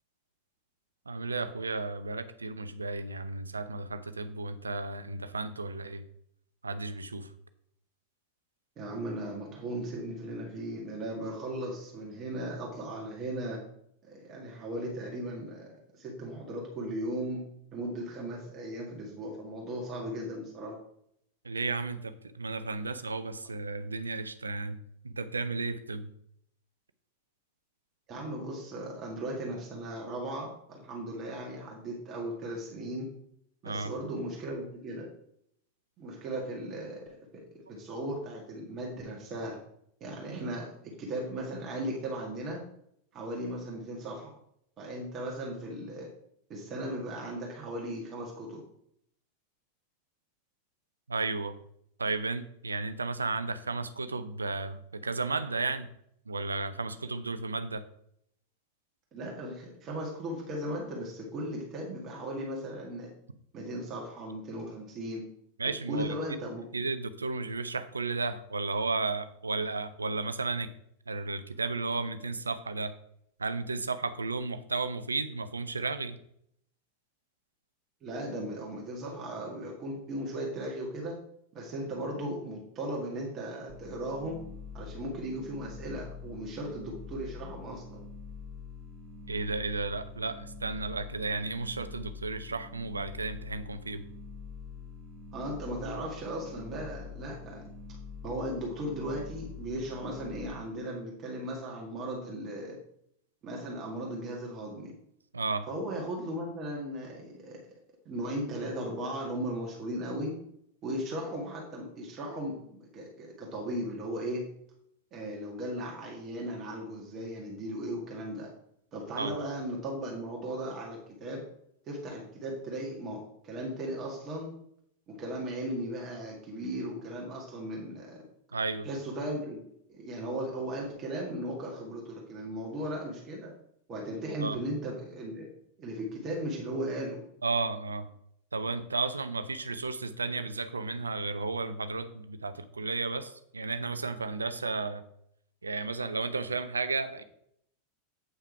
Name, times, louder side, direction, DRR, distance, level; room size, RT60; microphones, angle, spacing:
voice 1, 1.1-6.0 6.6-7.3 21.4-26.1 33.6-33.9 51.1-51.6 52.0-55.9 56.3-57.8 65.6-66.2 66.7-70.7 71.1-72.9 73.4-76.2 89.3-94.0 105.3-105.7 119.2-119.3 128.5-128.9 134.4-134.6 137.4-138.1 138.5-145.0 145.6-147.2, right 3 dB, 75° right, 12 dB, 0.6 m, -33 dB
voice 2, 8.8-13.6 14.0-17.4 17.7-20.8 28.1-33.1 33.6-35.1 36.0-39.6 40.0-42.6 43.1-44.3 44.8-46.1 46.5-48.6 59.1-63.1 63.5-65.2 65.9-66.7 78.0-81.2 81.5-84.4 84.7-88.0 95.3-97.6 98.2-102.8 103.4-104.9 105.7-107.6 108.1-110.4 110.8-114.5 115.1-118.5 118.9-121.4 121.9-124.5 125.1-128.2 128.8-129.6 129.9-133.5 133.9-135.5 135.8-137.3, right 1 dB, 30° right, -2 dB, 1.9 m, -37 dB
sound 1, 83.7-100.5, left 5 dB, 10° right, 1.4 m, -45 dB
8.6 x 5.7 x 4.7 m, 0.71 s
figure-of-eight pair, 90°, 0 cm